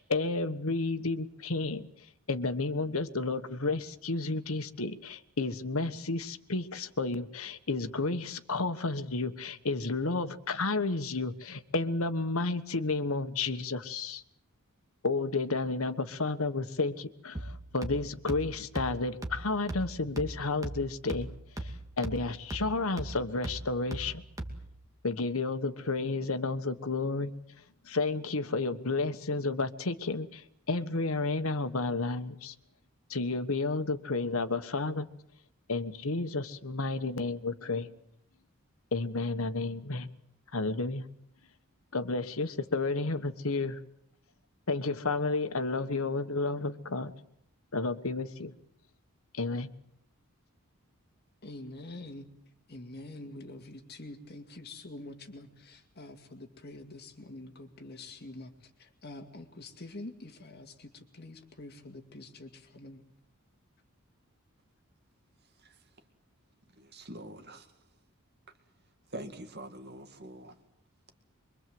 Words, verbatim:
everything pain. In the name of Jesus, the Lord rescues you this day. His mercy speaks for you. His grace covers you. His love carries you. In the mighty name of Jesus. Oh, dear darling Abba Father, we thank you for this grace that has empowered us in this house this day and the assurance of restoration. We give you all the praise and all the glory. Thank you for your blessings overtaking every arena of our lives. To you be all the praise, Abba Father. In Jesus' mighty name we pray. Amen and amen. Hallelujah. God bless you. Sister Ronnie, over to you. Thank you, family. I love you with the love of God. The Lord be with you. Amen. Amen. Amen. We love you too. Thank you so much, ma, uh, for the prayer this morning. God bless you, ma. Uh, Uncle Stephen, if I ask you to please pray for the Peace Church family. Yes, Lord. Thank you, Father, Lord, for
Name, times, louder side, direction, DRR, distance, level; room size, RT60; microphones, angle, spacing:
voice 1, 0.0-14.2 15.0-24.2 25.0-32.5 33.1-35.1 35.7-37.9 38.9-40.1 40.5-41.1 41.9-43.8 44.7-47.1 47.7-48.5 49.3-49.7, left 3 dB, 75° left, 11 dB, 1.4 m, -32 dB
sound 1, 17.3-24.9, right 1 dB, 15° right, 2.5 m, -40 dB
voice 2, 51.4-52.3 52.7-63.0, left 2 dB, 45° left, 7 dB, 2.2 m, -46 dB
voice 3, 66.8-67.7 69.1-70.5, right 1 dB, 50° right, 6 dB, 2.4 m, -44 dB
24.5 x 24.0 x 7.8 m, 0.71 s
head